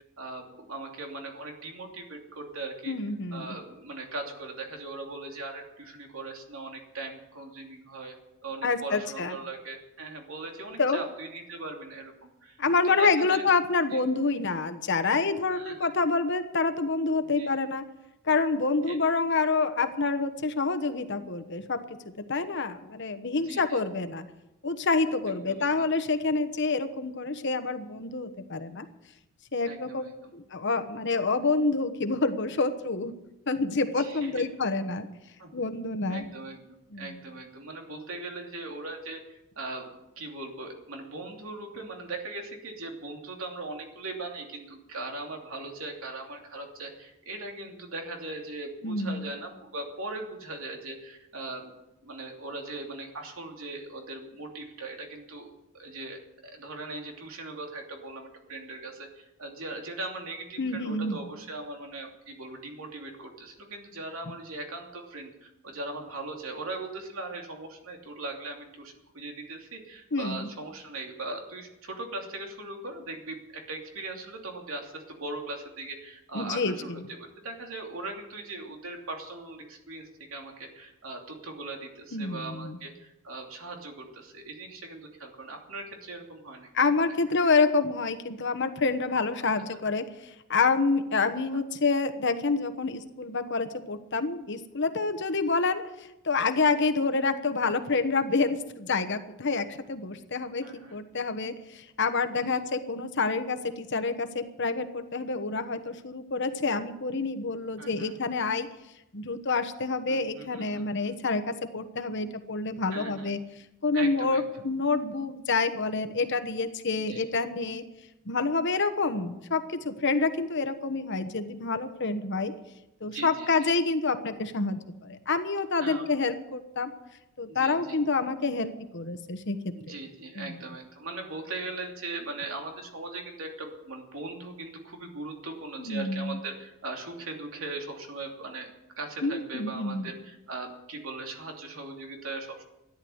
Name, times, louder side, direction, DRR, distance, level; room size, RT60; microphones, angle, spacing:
voice 1, 0.2-2.9 3.3-8.1 8.4-12.6 12.8-13.4 13.9-14.0 15.5-15.9 17.2-17.5 18.9-19.0 23.4-23.8 25.3-25.7 29.6-30.3 34.0-34.5 35.4-35.5 36.1-51.8 52.0-77.0 77.4-86.7 91.5-91.6 100.6-101.0 102.4-102.6 107.8-108.1 110.1-111.2 112.9-113.3 113.9-114.5 117.0-117.2 123.1-123.7 125.8-126.1 127.5-128.0 129.7-138.7 139.0-142.7, right 2 dB, 85° right, 2 dB, 2.9 m, -39 dB
voice 2, 2.9-3.6 8.6-9.3 10.8-11.0 12.6-17.8 18.2-24.2 24.6-28.9 29.5-30.0 30.3-33.1 33.5-35.1 35.5-36.3 36.9-37.2 48.8-49.3 60.6-61.2 70.1-70.5 76.3-77.0 82.1-82.8 86.7-95.8 96.2-100.6 100.9-108.7 109.1-113.4 113.8-117.8 118.2-122.5 123.0-126.9 127.4-129.7 130.4-130.6 135.8-136.4 139.2-140.1, left 4 dB, 60° left, 9 dB, 1.2 m, -27 dB
13.5 x 11.0 x 8.0 m, 0.93 s
head